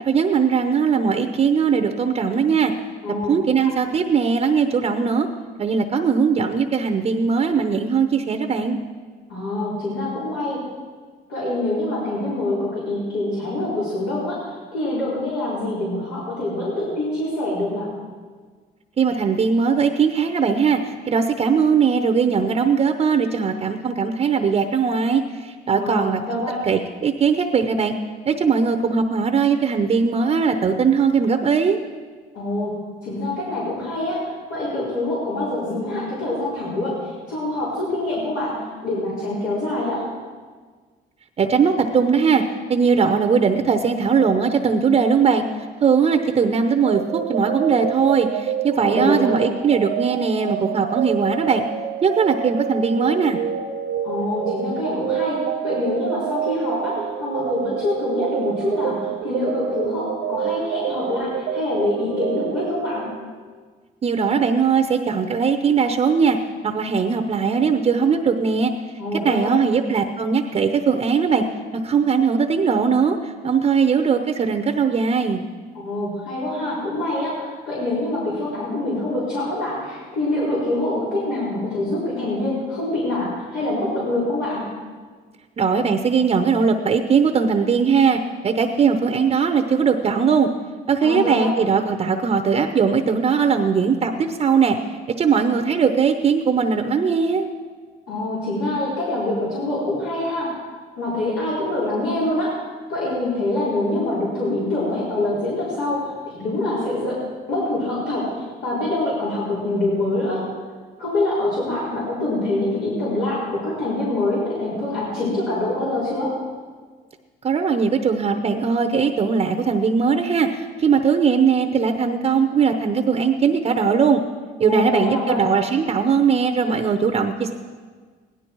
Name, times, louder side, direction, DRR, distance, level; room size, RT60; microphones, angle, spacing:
voice 1, 0.0-2.7 3.3-5.3 5.6-8.8 19.0-27.9 28.3-31.8 41.4-42.4 42.7-45.4 45.8-51.6 52.0-53.4 64.0-66.4 66.6-68.7 69.2-71.5 71.8-75.4 85.6-90.5 90.9-94.8 95.2-97.4 117.4-124.2 124.6-127.5, right 6 dB, 35° right, 7 dB, 0.8 m, -19 dB
voice 2, 9.3-10.6 11.3-17.9 25.7-26.6 32.3-32.7 33.0-40.1 48.8-49.3 54.0-63.1 69.0-69.5 75.7-84.7 91.0-91.5 98.1-100.5 101.0-102.5 102.9-107.2 107.5-110.4 111.0-116.3 124.6-125.4, left 2 dB, 80° left, -8 dB, 4.3 m, -25 dB
sound 1, 46.8-63.4, right 9 dB, 85° right, 1.1 m, -28 dB
17.0 x 11.5 x 4.6 m, 1.5 s
cardioid pair, 110°, 17 cm